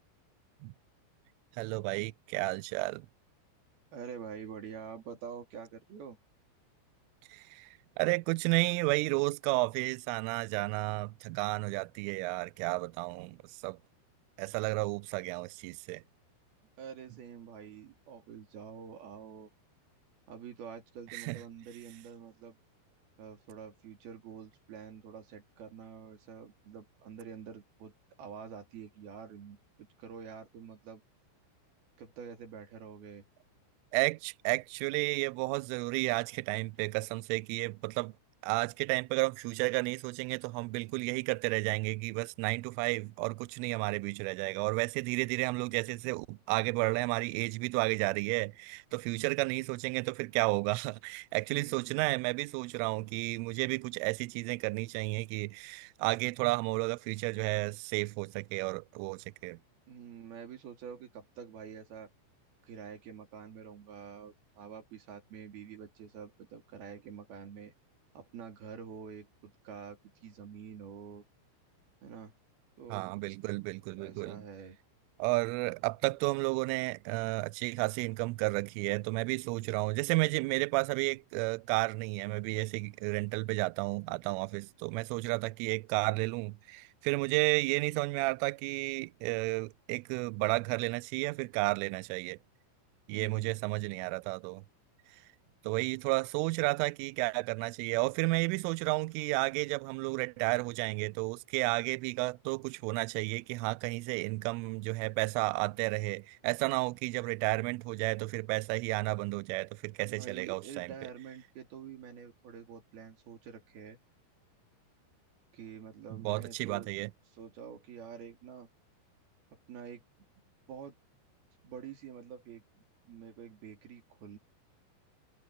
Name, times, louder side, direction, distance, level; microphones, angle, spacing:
voice 1, 1.6-3.1 7.3-13.4 13.6-13.8 14.4-16.0 21.1-21.4 33.9-38.1 38.4-59.6 72.9-74.4 75.2-92.4 93.1-94.6 95.6-110.9 116.1-117.1, right 25 dB, 85° right, 2.9 m, -32 dB
voice 2, 3.9-6.2 16.8-19.5 20.3-22.6 23.2-27.9 28.2-31.0 32.0-33.3 51.5-52.1 59.9-62.1 62.6-67.7 68.1-71.2 72.0-72.3 72.8-73.4 74.0-74.8 93.1-93.6 110.0-114.0 115.5-116.9 117.3-118.7 119.5-120.0 120.7-121.0 121.6-124.4, right 7 dB, 50° right, 4.5 m, -47 dB
omnidirectional pair, 6.0 m